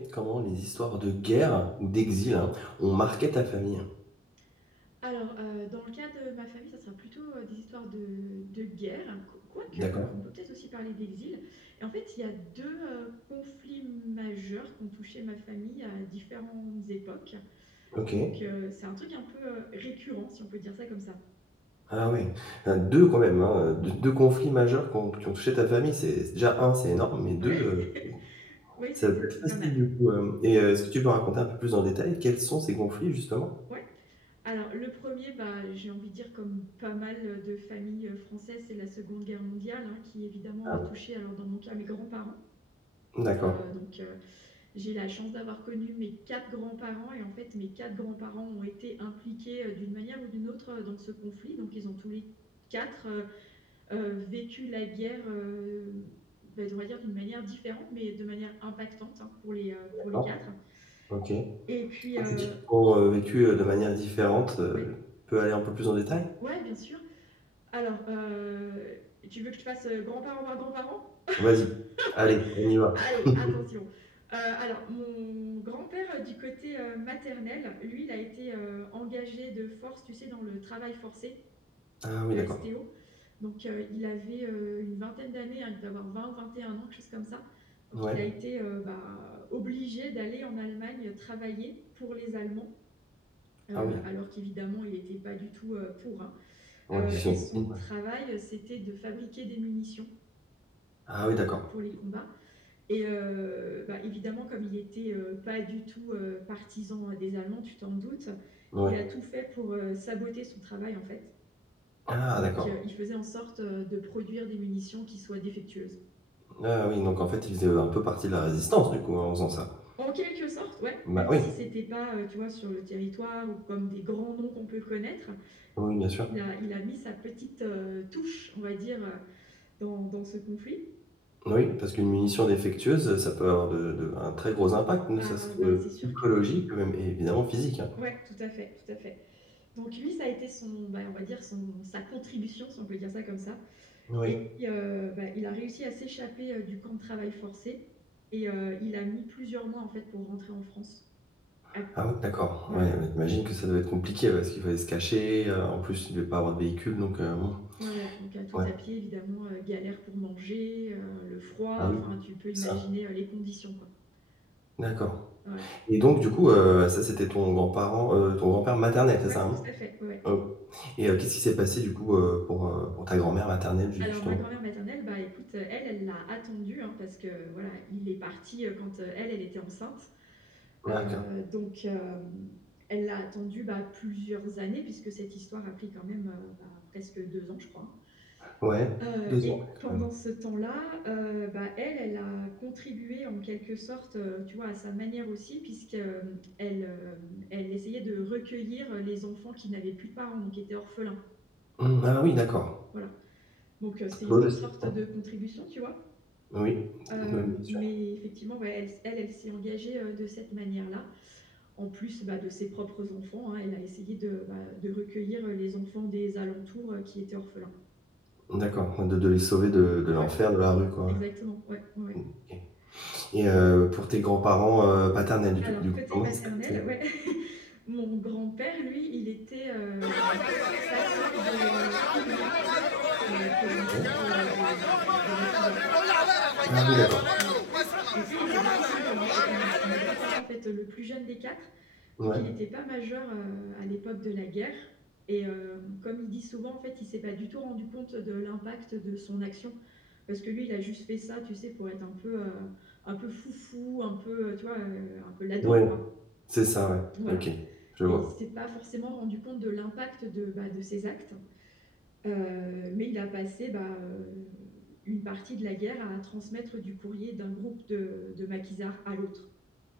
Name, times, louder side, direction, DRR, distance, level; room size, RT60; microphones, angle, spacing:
voice 1, 0.0-3.8 9.7-10.1 17.9-18.3 21.9-27.8 29.0-29.1 29.4-33.5 40.6-40.9 43.1-43.6 59.9-60.2 61.1-61.4 62.4-64.9 65.3-66.2 71.4-71.7 72.1-73.0 73.2-73.4 82.0-82.4 87.9-88.2 93.7-94.0 96.9-97.6 101.1-101.6 108.7-108.9 112.1-112.7 116.6-119.7 121.1-121.4 125.8-126.3 131.4-137.9 144.1-144.3 151.9-158.1 158.5-158.7 161.8-162.0 162.5-162.8 164.8-165.2 165.6-169.5 170.2-170.4 170.7-174.4 180.8-181.2 188.4-188.9 189.3-189.5 189.9-190.0 201.8-202.7 204.3-204.5 204.8-204.9 206.5-206.8 207.3-207.5 218.5-221.2 222.9-226.3 226.7-226.8 233.9-234.0 236.6-237.2 242.2-242.4 255.6-255.9 256.5-257.0 257.3-257.4 258.0-258.2, equal, 5° right, -5 dB, 3.3 m, -26 dB
voice 2, 5.0-21.2 27.4-27.9 28.2-29.7 33.7-33.8 34.1-34.2 34.4-42.3 43.4-52.2 52.7-53.6 53.9-56.1 56.4-61.1 61.7-62.6 64.7-64.9 66.4-67.4 67.7-69.0 69.3-71.0 71.3-71.6 72.0-81.3 82.3-87.4 87.9-92.7 93.7-100.1 101.4-108.4 108.8-111.2 112.3-115.9 120.0-121.3 121.6-125.7 126.3-130.8 135.2-136.4 138.0-147.8 148.3-151.0 151.7-151.9 152.7-152.9 157.8-163.9 165.4-165.7 169.3-169.4 169.6-170.2 174.0-182.5 182.9-188.3 189.0-201.1 202.9-203.1 203.8-205.9 207.1-217.7 220.2-220.3 221.1-222.2 222.9-223.1 225.6-230.6 230.9-232.5 233.3-235.8 237.4-244.9 245.3-256.0 257.1-257.4 258.1-261.7 262.2-264.7 265.0-269.4, right 1 dB, 45° right, 1 dB, 2.8 m, -37 dB
sound 1, 230.0-240.4, left 5 dB, 65° left, 0.5 m, -28 dB
22.5 x 9.5 x 2.7 m, 0.65 s
head